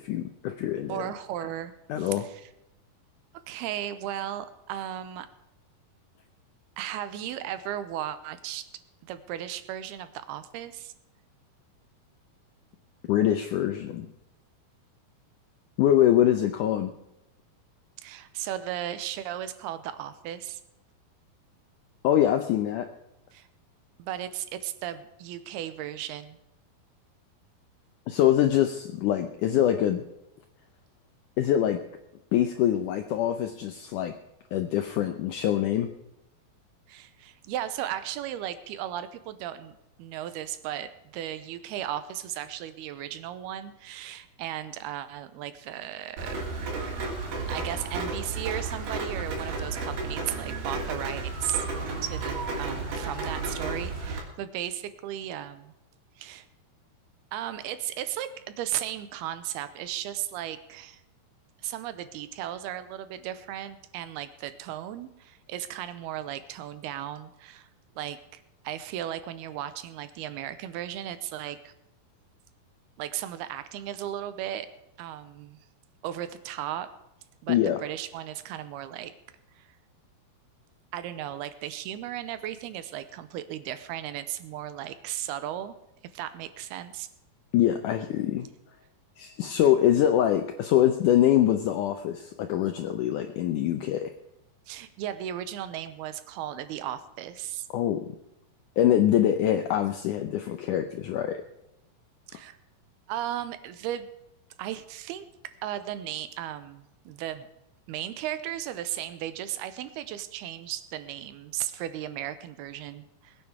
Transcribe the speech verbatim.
if you if you're into Or that horror. at all. Okay, well, um, have you ever watched the British version of The Office? British version. Wait, wait, what is it called? So the show is called The Office, Oh yeah, I've seen that. but it's it's the U K version. So is it just like is it like a is it like basically like The Office, just like a different show name? Yeah, so actually, like pe- a lot of people don't know this, but the U K office was actually the original one, and uh, like the I guess N B C or somebody or one of those companies like bought the rights to the um, from that story. But basically, um, um, it's it's like the same concept. It's just like some of the details are a little bit different, and like the tone is kind of more like toned down. Like I feel like when you're watching like the American version, it's like like some of the acting is a little bit um, over the top, but the Yeah. British one is kind of more like I don't know, like the humor and everything is like completely different, and it's more like subtle, if that makes sense. Yeah, I hear you. So is it like so it's the name was The Office like originally like in the U K. Yeah, the original name was called The Office. Oh. And it did it, it obviously had different characters, right? Um, the I think uh, the name um the main characters are the same. They just I think they just changed the names for the American version.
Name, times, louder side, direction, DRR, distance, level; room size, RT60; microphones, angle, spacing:
voice 1, 0.0-1.1 1.9-2.3 13.1-14.1 15.8-16.9 22.0-22.9 28.1-30.0 31.4-31.8 32.3-34.1 34.5-35.9 77.5-77.8 87.5-88.5 89.2-94.1 97.7-98.1 98.8-101.4, left 11 dB, 80° left, 7 dB, 1.8 m, -24 dB
voice 2, 0.9-1.7 2.0-2.5 3.5-5.3 6.8-10.9 18.0-20.6 23.3-23.5 24.0-26.4 36.9-46.4 47.3-51.7 52.0-55.7 56.2-56.5 57.3-61.0 61.6-67.7 68.0-71.7 73.0-74.7 75.0-75.6 76.0-76.9 77.4-79.1 79.6-79.7 80.9-85.8 86.1-87.1 94.7-97.7 102.3-102.6 103.1-104.1 104.6-107.5 107.9-113.4, right 12 dB, 85° right, 12 dB, 2.8 m, -36 dB
Rain, 46.2-54.2, right 3 dB, 65° right, 4.7 m, -33 dB
21.5 x 9.4 x 4.8 m, 0.87 s
omnidirectional pair, 4.6 m